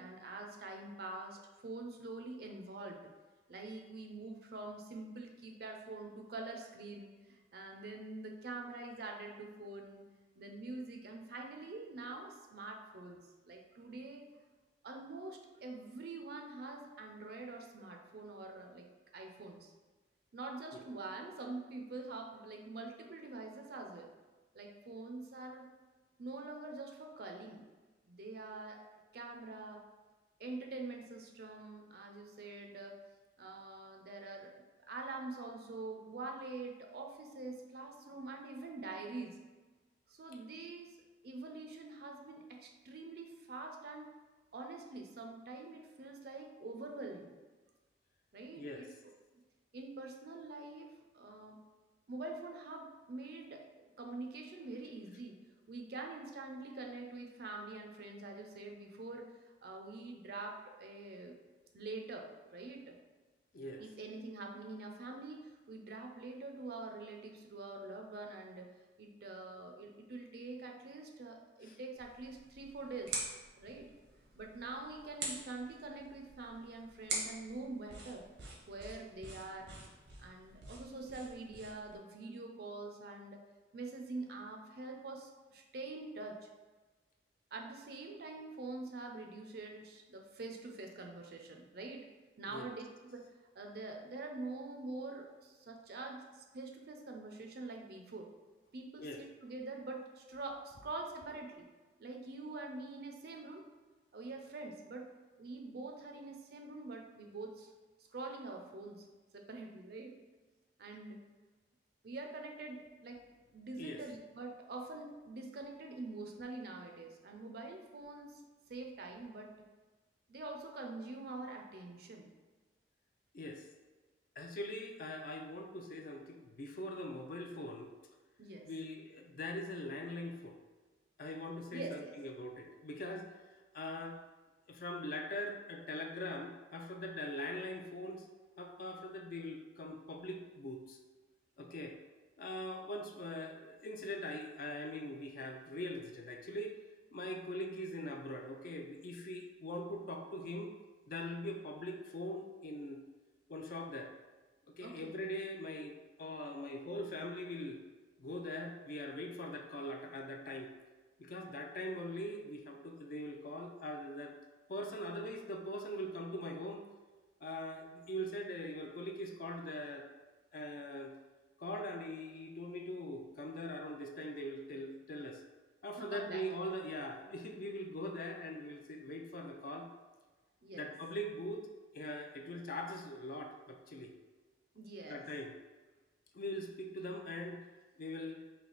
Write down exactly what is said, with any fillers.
And as time passed, phones slowly evolved. Like we moved from simple keypad phone to color screen, and then the camera is added to phone, then music, and finally now smartphones. Like today, almost everyone has Android or smartphone or uh, like iPhones. Not just one, some people have like multiple devices as well. Like phones are no longer just for calling, they are camera, entertainment system, as you said, uh, uh, there are alarms also, wallet, offices, classroom, and even diaries. So this evolution has been extremely fast, and honestly sometimes it feels like overwhelming, right? If Yes, in personal life, uh, mobile phone have made communication very easy. We can instantly connect with family and friends, as you said before. Uh, we draft a later, right? yes, If anything happening in our family, we draft later to our relatives, to our loved one, and it uh, it, it will take at least uh, it takes at least three four days, right? But now we can instantly connect with family and friends, and no matter where they are. And also social media, the video calls and messaging app help us stay in touch. At the same time, phones have reduced the face-to-face conversation, right? yes, Nowadays, uh, there, there are no more such as face-to-face conversation like before. People yes, sit together but stro- scroll separately. Like you and me in a same room, uh, we are friends, but we both are in a same room, but we both scrolling our phones separately, right? And we are connected like yes, digitally but often disconnected emotionally nowadays. And mobile phones save time, but they also consume our attention. yes. Actually, I, I want to say something. Before the mobile phone, Yes. we there is a landline phone. I want to say Yes, something yes. about it because uh, from letter a telegram, after that the landline phones, af- after that they will come public booths. Okay. Uh, once uh, incident, I I mean we have real incident. Actually, my colleague is in abroad. Okay, if we want to talk to him, there will be a public phone in one shop there. Okay, every Okay. day my uh, my whole family will go there. We are wait for that call at, at that time because that time only we have to. They will call uh, that person. Otherwise, the person will come to my home. Uh, he will said uh, your colleague is called the uh, called and he, he told me to come there around this time. They will tell tell us. After that, we all the Contact. yeah we will go there and we will sit, wait for the call. That Yes. public booth, yeah, it will charge us a lot actually. That Yes. time we will speak to them and we will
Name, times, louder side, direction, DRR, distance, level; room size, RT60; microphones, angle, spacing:
voice 1, 0.0-3.1 3.5-10.0 10.4-14.2 14.8-19.7 20.3-24.1 24.5-25.7 26.2-27.6 28.1-28.9 29.1-29.8 30.4-33.0 33.4-39.4 40.1-44.1 44.5-47.3 48.3-48.9 49.7-51.6 52.1-53.6 54.0-55.4 55.7-59.3 59.6-61.4 61.7-62.9 63.8-68.7 69.0-73.2 73.6-73.9 74.4-78.3 78.7-79.7 80.2-83.4 83.7-86.5 87.5-92.1 92.4-93.3 93.5-98.3 98.7-101.7 102.0-103.6 104.1-105.1 105.4-107.7 108.1-109.1 109.3-110.1 110.8-111.2 112.0-113.2 113.5-118.4 118.7-119.5 120.3-122.3 128.4-128.7 131.7-132.1 154.8-155.2 176.0-176.4 180.6-180.9 184.7-185.2, right 3 dB, 60° right, 3 dB, 0.5 m, -45 dB
voice 2, 48.6-48.9 63.5-63.8 71.6-71.8 92.5-92.7 99.0-99.2 113.8-114.0 123.3-123.7 124.4-127.9 128.6-130.6 131.2-133.4 133.7-134.2 134.7-138.3 138.6-141.0 141.6-142.0 142.4-146.8 147.1-150.7 151.1-153.0 153.5-154.1 154.8-157.8 158.2-160.7 161.2-164.4 164.7-166.8 167.4-170.1 170.5-171.1 171.6-175.4 175.8-179.9 180.7-181.7 181.9-184.1 185.0-185.5 186.3-187.6 188.0-188.4, left 1 dB, 50° left, 3 dB, 0.4 m, -42 dB
sound 1, 72.0-82.0, right 2 dB, 90° right, 1.0 m, -46 dB
3.4 x 2.8 x 3.9 m, 1.2 s
head